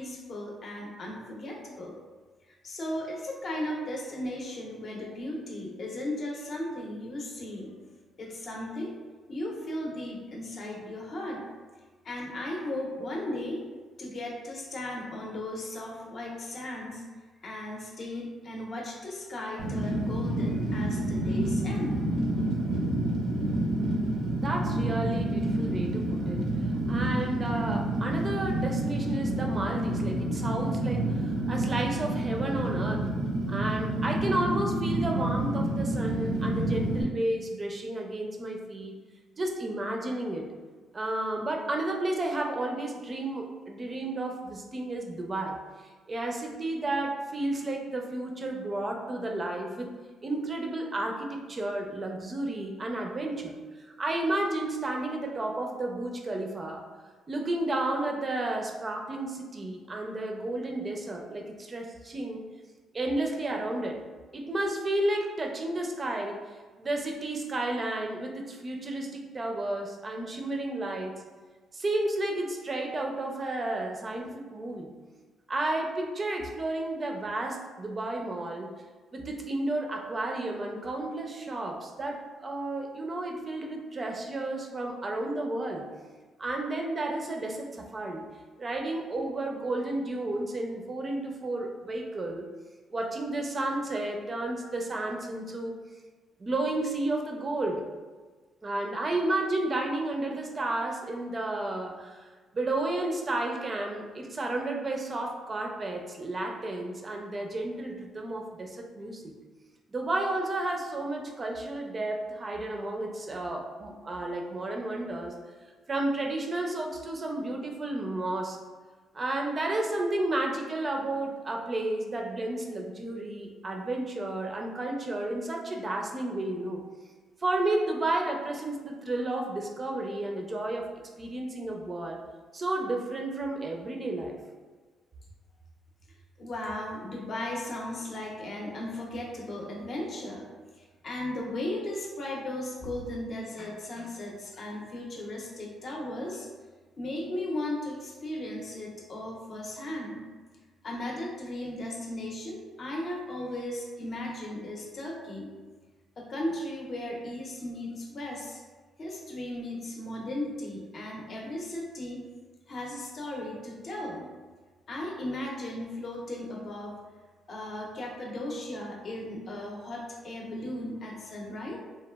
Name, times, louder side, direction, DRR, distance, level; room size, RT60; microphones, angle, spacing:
voice 1, 0.0-2.0 2.5-7.8 8.2-8.9 9.3-11.5 12.0-13.6 14.0-17.0 17.4-22.0 136.4-140.5 140.7-146.5 147.0-150.2 150.8-155.5 156.2-158.6 159.0-162.2 162.7-164.3 164.9-166.9 167.5-171.8, left 1 dB, 50° left, -1 dB, 0.6 m, -36 dB
Fire, 19.6-37.0, right 1 dB, 85° right, 0.5 m, -29 dB
voice 2, 24.3-26.5 26.9-33.1 33.5-39.0 39.4-40.5 40.9-45.6 46.1-49.9 50.2-53.5 54.0-56.8 57.3-62.4 62.9-64.0 64.3-66.4 66.8-71.2 71.7-74.9 75.5-78.8 79.1-85.9 86.4-88.3 88.6-92.5 92.9-95.8 96.4-97.9 98.6-102.3 102.5-109.3 109.9-115.4 115.9-118.6 119.1-126.8 127.4-130.9 131.2-132.2 132.5-134.4, right 2 dB, 35° right, 1 dB, 0.4 m, -32 dB
2.9 x 2.2 x 2.2 m, 1.4 s
cardioid pair, 90°, 0 cm